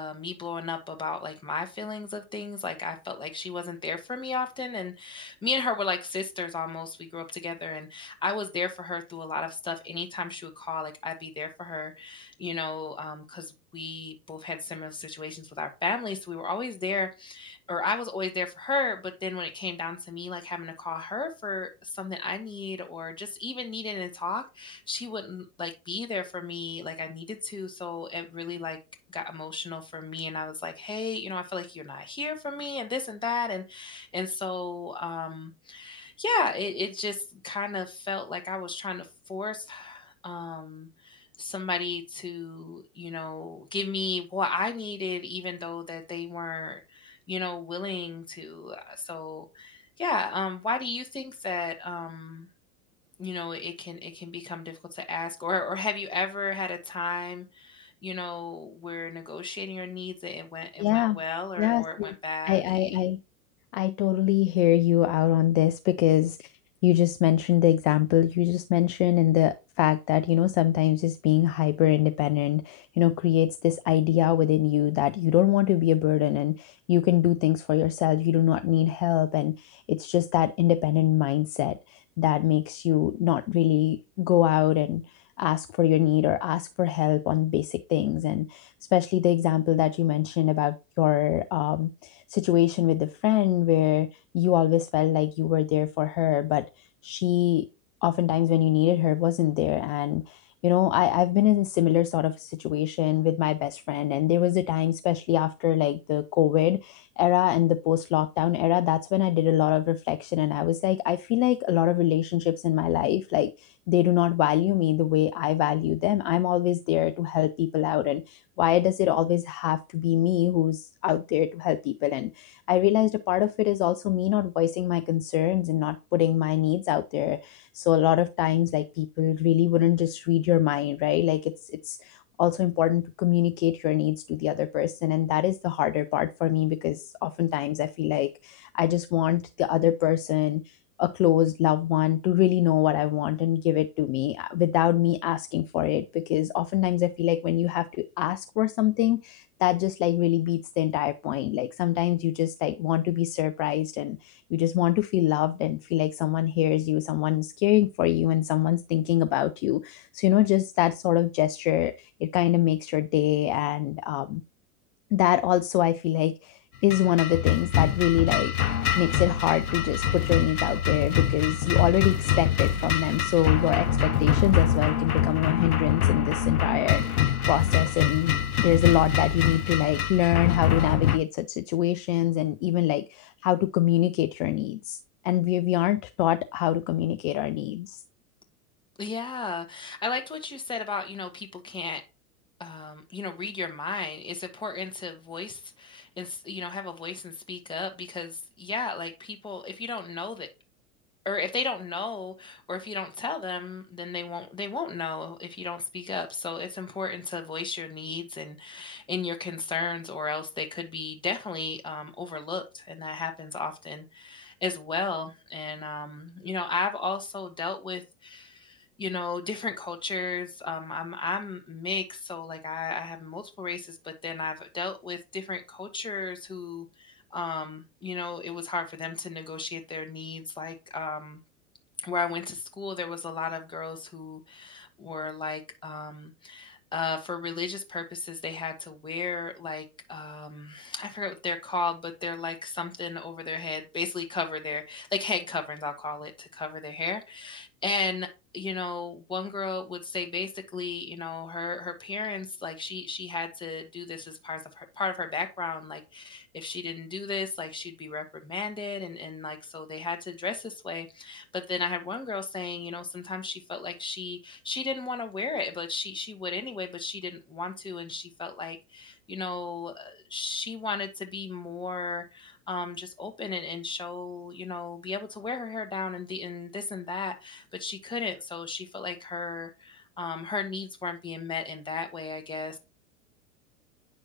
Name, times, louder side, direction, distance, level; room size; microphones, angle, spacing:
voice 1, 0.0-28.8 29.1-52.5 53.2-62.9 189.0-192.0 192.6-200.5 201.2-231.4 232.0-248.3 248.5-282.8, left 4 dB, 10° left, 1.3 m, -34 dB
voice 2, 60.8-61.2 61.6-62.1 62.5-63.2 63.7-66.5 66.8-97.7 98.0-164.4 165.1-185.0 185.2-188.0, left 14 dB, 40° left, 0.5 m, -24 dB
sound 1, 166.9-181.2, left 10 dB, 80° left, 0.7 m, -24 dB
9.3 x 6.1 x 2.9 m
figure-of-eight pair, 90°, 44 cm